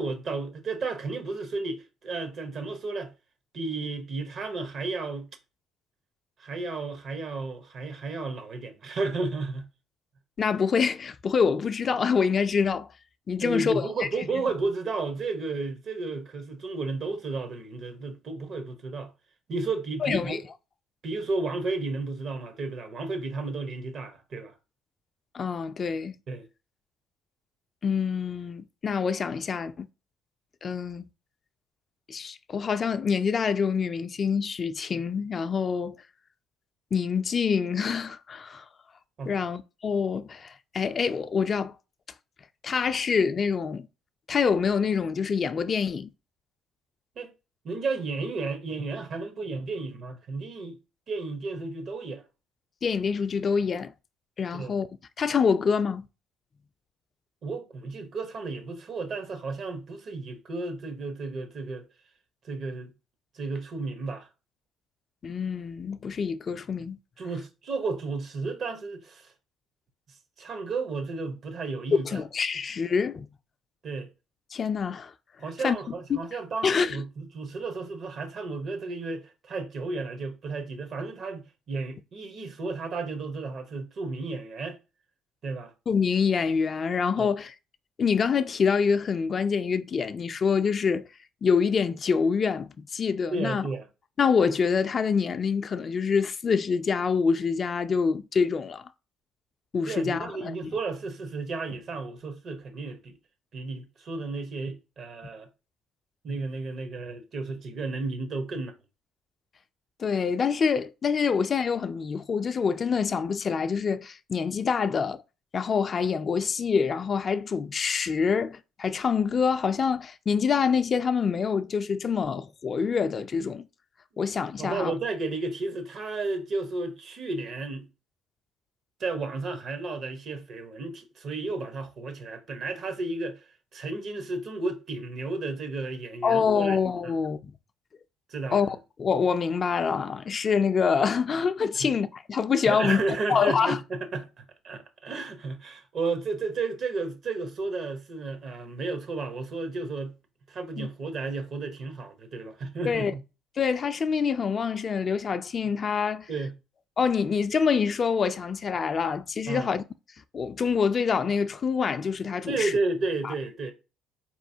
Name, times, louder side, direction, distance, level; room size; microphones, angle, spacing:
voice 1, 0.0-3.1 3.5-5.3 6.4-9.7 13.4-19.1 19.5-20.4 21.0-24.5 26.3-26.5 39.2-39.4 47.2-47.3 47.6-50.8 51.1-52.2 54.5-54.8 57.4-61.9 62.5-62.9 63.3-64.3 67.2-69.3 70.4-72.2 73.8-74.1 75.4-84.8 85.4-85.7 87.2-87.3 93.3-93.8 99.9-103.2 103.5-105.5 106.2-108.7 124.6-127.9 129.0-133.4 133.7-136.8 137.0-137.1 138.3-138.6 141.8-141.9 142.7-150.1 150.5-153.2 156.3-156.5 159.5-159.7 162.5-163.7, right 3 dB, 55° right, 1.0 m, -33 dB
voice 2, 10.4-12.9 13.3-14.1 20.0-20.4 25.3-26.1 27.8-29.9 30.6-31.0 32.1-36.0 36.9-38.6 39.2-41.7 42.6-43.9 44.3-46.1 52.8-53.9 54.4-54.9 55.2-56.0 65.2-67.0 71.9-73.3 74.5-75.1 75.6-75.8 76.1-76.2 76.6-77.0 85.9-87.6 88.0-91.1 91.4-93.7 94.2-98.9 99.7-100.8 110.0-115.2 115.5-123.7 124.2-124.9 136.2-137.5 138.5-143.0 143.3-143.8 150.8-150.9 152.8-153.1 153.6-156.3 157.0-159.8 160.3-162.8 163.2-163.3, left 6 dB, 45° left, 0.3 m, -26 dB
4.1 x 3.0 x 2.7 m
supercardioid pair, 70°, 0 cm